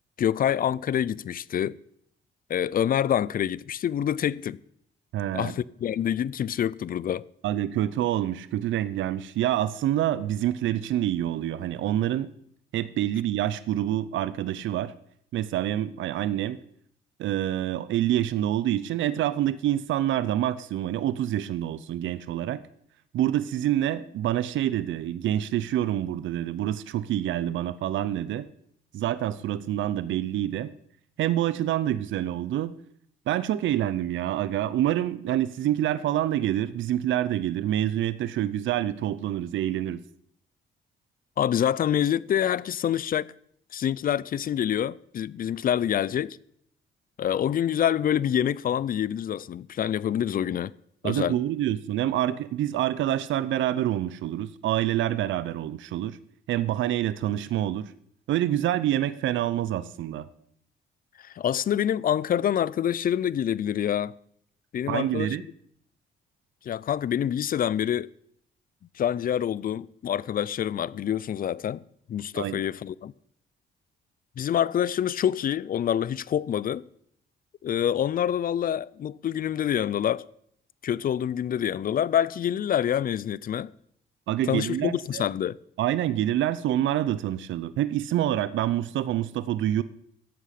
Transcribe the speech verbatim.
Gökay Ankara'ya gitmişti. Ee, Ömer de Ankara'ya gitmişti. Burada tektim. He. Ahmet ile ilgili kimse yoktu burada. Aga kötü olmuş, kötü denk gelmiş. Ya aslında bizimkiler için de iyi oluyor. Hani onların hep belli bir yaş grubu arkadaşı var. Mesela benim hani annem e, elli yaşında olduğu için etrafındaki insanlar da maksimum hani otuz yaşında olsun genç olarak. Burada sizinle bana şey dedi, gençleşiyorum burada dedi. Burası çok iyi geldi bana falan dedi. Zaten suratından da belliydi. Hem bu açıdan da güzel oldu. Ben çok eğlendim ya aga. Umarım hani sizinkiler falan da gelir, bizimkiler de gelir. Mezuniyette şöyle güzel bir toplanırız, eğleniriz. Abi zaten mezuniyette herkes tanışacak. Sizinkiler kesin geliyor. Biz- bizimkiler de gelecek. Ee, o gün güzel bir böyle bir yemek falan da yiyebiliriz aslında. Bir plan yapabiliriz o güne. Aga Özel. doğru diyorsun. Hem arka- biz arkadaşlar beraber olmuş oluruz. Aileler beraber olmuş olur. Hem bahaneyle tanışma olur. Öyle güzel bir yemek fena olmaz aslında. Aslında benim Ankara'dan arkadaşlarım da gelebilir ya. Benim arkadaş... Hangileri? Ya kanka benim liseden beri canciğer olduğum arkadaşlarım var. Biliyorsun zaten. Aynen. Mustafa'yı falan. Bizim arkadaşlarımız çok iyi. Onlarla hiç kopmadı. Ee, onlar da valla mutlu günümde de yanındalar. Kötü olduğum günde de yanındalar. Belki gelirler ya mezuniyetime. Aga Tanışmış olursun gelirlerse, sen de. aynen gelirlerse onlarla da tanışalım. Hep isim olarak ben Mustafa Mustafa duyuyorum.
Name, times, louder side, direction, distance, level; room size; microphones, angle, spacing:
voice 1, 0.2-1.8 2.5-4.6 5.3-7.2 41.4-43.3 43.7-46.4 47.2-50.7 51.0-51.4 61.2-64.1 64.7-65.4 66.7-68.1 69.0-71.8 72.1-73.1 74.4-76.9 77.6-80.2 80.8-83.7 84.5-85.6, left 10 dB, 45° left, 0.5 m, -26 dB
voice 2, 5.1-5.5 7.4-12.3 12.7-14.9 15.3-16.6 17.2-22.6 23.1-28.5 28.9-30.7 31.2-32.7 33.3-40.0 51.0-56.2 56.5-57.9 58.3-60.3 64.9-65.4 72.4-72.6 84.3-85.3 85.8-89.8, right 12 dB, 75° right, 0.6 m, -27 dB
14.0 x 8.2 x 5.8 m
cardioid pair, 90°, 20 cm